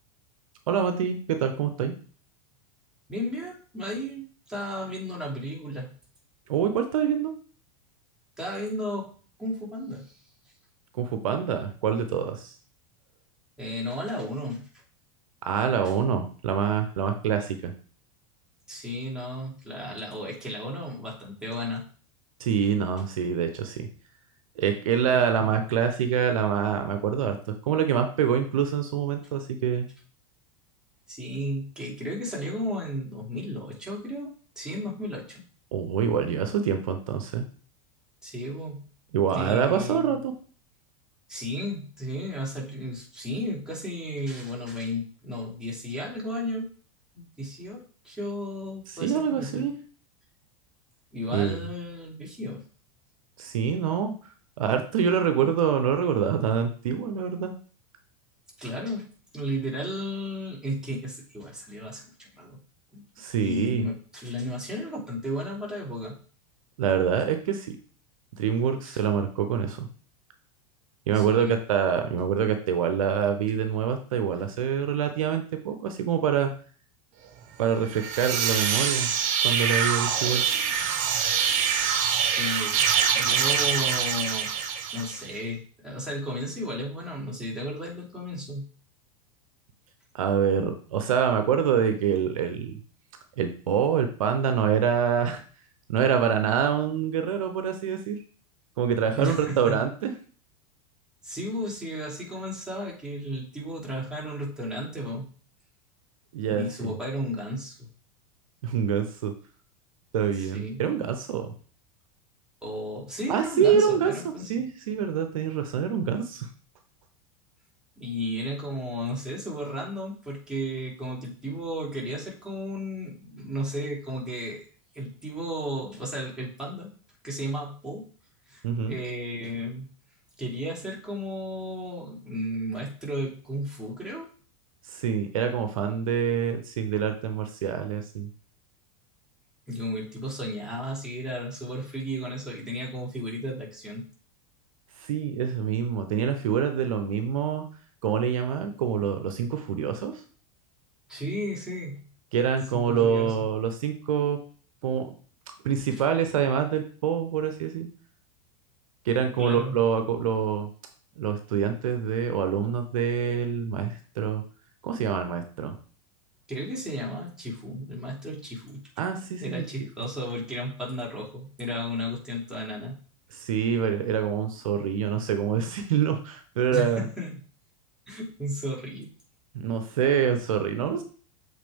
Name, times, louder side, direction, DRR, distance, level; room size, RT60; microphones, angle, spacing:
voice 1, 0.7-1.9 6.5-7.3 10.9-12.5 15.4-17.7 22.4-23.9 24.6-27.4 27.6-29.9 35.7-37.4 39.1-40.3 48.9-49.7 51.3-51.6 53.4-54.1 54.6-57.5 63.2-63.9 66.8-67.8 68.3-69.9 71.1-76.5 77.6-79.1 79.4-80.4 90.1-92.8 93.4-95.4 95.9-98.2 98.8-100.1 106.3-106.6 108.6-109.3 110.1-111.5 113.3-114.1 114.5-116.5 128.6-129.0 134.9-138.3 145.0-147.6 148.0-150.2 152.3-154.4 154.8-155.1 155.6-157.9 159.0-160.7 161.2-164.4 164.8-165.7 169.0-169.7 173.4-177.1 179.5-181.0, right 8 dB, 70° right, 7 dB, 0.8 m, -26 dB
voice 2, 3.1-5.9 8.4-9.1 9.4-10.2 13.6-14.8 18.7-21.8 25.1-25.5 31.1-35.4 38.2-38.9 39.2-40.2 41.3-46.7 47.1-49.7 51.1-52.6 58.6-59.1 59.3-62.6 62.9-63.1 63.4-66.2 68.9-69.0 71.1-71.6 82.4-82.8 83.2-84.5 84.9-88.6 99.1-99.8 101.2-105.3 106.4-107.9 110.3-110.8 112.6-114.5 118.0-124.6 124.9-126.9 127.2-128.1 128.5-129.9 130.4-134.3 139.7-144.1 151.1-152.1 152.7-153.3 159.4-159.8 166.5-168.8 169.4-173.0 176.7-177.4 178.1-179.1, equal, 5° right, -4 dB, 3.1 m, -34 dB
sound 1, 77.9-85.3, right 7 dB, 45° right, 1.1 m, -25 dB
7.5 x 3.8 x 3.6 m, 0.41 s
hypercardioid pair, 90°, 18 cm